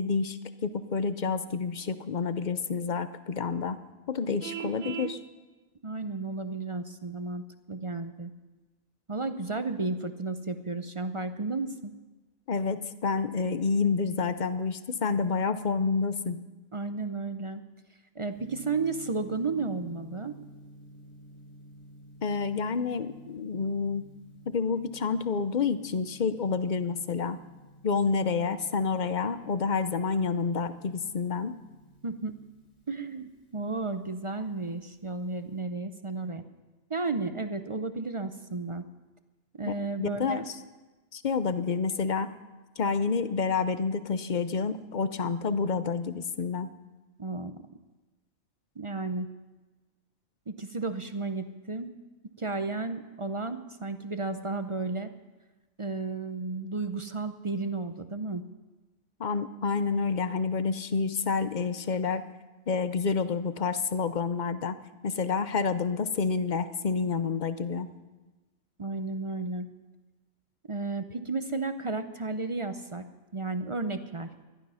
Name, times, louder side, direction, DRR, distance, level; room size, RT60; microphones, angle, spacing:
voice 1, 0.0-3.8 4.1-5.2 12.5-16.4 22.2-24.1 24.5-27.4 27.8-31.6 39.7-39.8 40.0-40.5 41.1-42.3 42.8-46.7 59.2-62.2 62.7-64.8 65.0-67.9, left 5 dB, 45° left, 12 dB, 0.7 m, -29 dB
Vehicle horn car horn honking, 4.4-5.2, right 9 dB, 75° right, 1.2 m, -36 dB
voice 2, 5.8-8.3 9.1-11.9 16.7-17.6 18.1-20.3 32.0-32.4 32.9-36.4 36.9-38.9 39.6-40.4 47.2-47.5 48.8-49.4 50.5-51.9 52.4-55.1 55.8-58.5 68.8-69.7 70.7-74.4, right 3 dB, 35° right, 9 dB, 0.5 m, -33 dB
Gong, 18.3-35.6, equal, 25° left, 3.5 m, -53 dB
20.0 x 12.0 x 5.7 m, 1.2 s
omnidirectional pair, 1.4 m